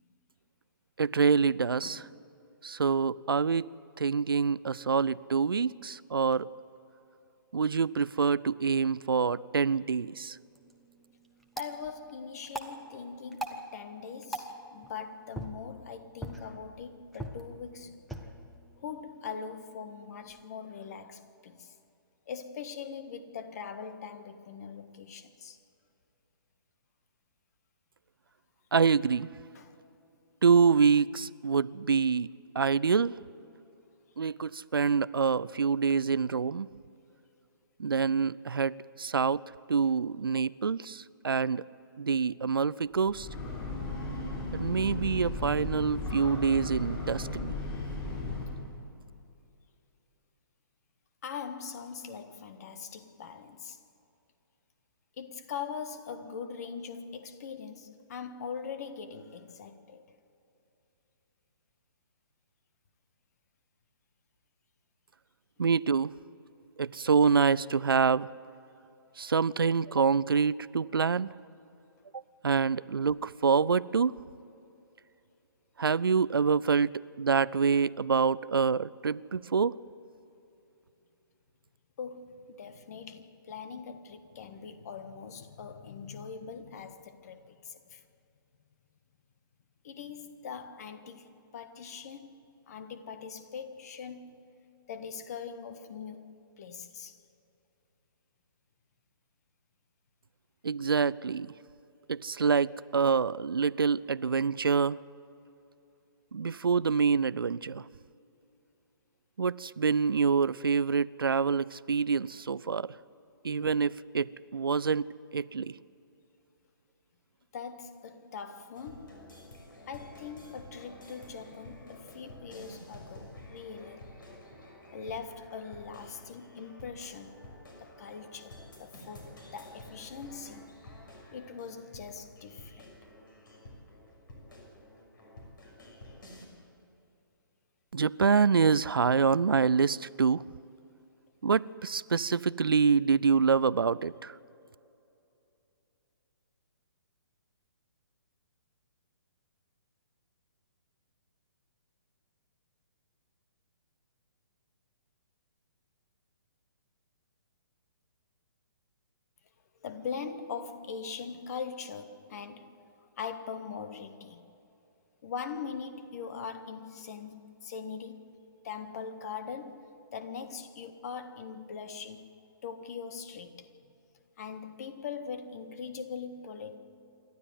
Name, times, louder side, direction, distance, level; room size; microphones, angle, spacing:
voice 1, 1.0-2.0 2.6-3.7 4.0-6.5 7.5-10.4 28.7-29.3 30.4-33.1 34.2-36.7 37.8-39.4 39.7-41.6 42.0-43.3 44.5-47.6 65.6-66.1 66.8-68.3 69.2-71.3 72.1-74.1 75.8-79.8 100.6-101.5 102.1-105.0 106.3-107.9 109.4-113.0 113.4-115.1 115.3-115.8 137.9-140.5 141.4-144.4, right 5 dB, 70° right, 0.5 m, -26 dB
voice 2, 1.8-2.2 11.6-18.1 18.8-21.7 22.3-25.6 29.5-29.8 51.2-53.8 55.2-60.0 82.0-88.0 89.8-94.5 94.9-97.2 117.5-119.4 119.9-124.1 124.9-130.7 131.3-132.9 159.8-164.4 165.2-168.4 168.6-172.3 172.6-173.7 174.4-176.8, left 6 dB, 45° left, 1.5 m, -42 dB
sound 1, 10.4-20.4, right 1 dB, ahead, 1.3 m, -44 dB
Breathing / Train, 43.0-48.7, left 2 dB, 25° left, 7.0 m, -36 dB
sound 2, 118.7-136.5, left 1 dB, 60° left, 6.3 m, -50 dB
28.0 x 12.5 x 9.3 m
figure-of-eight pair, 130°, 12 cm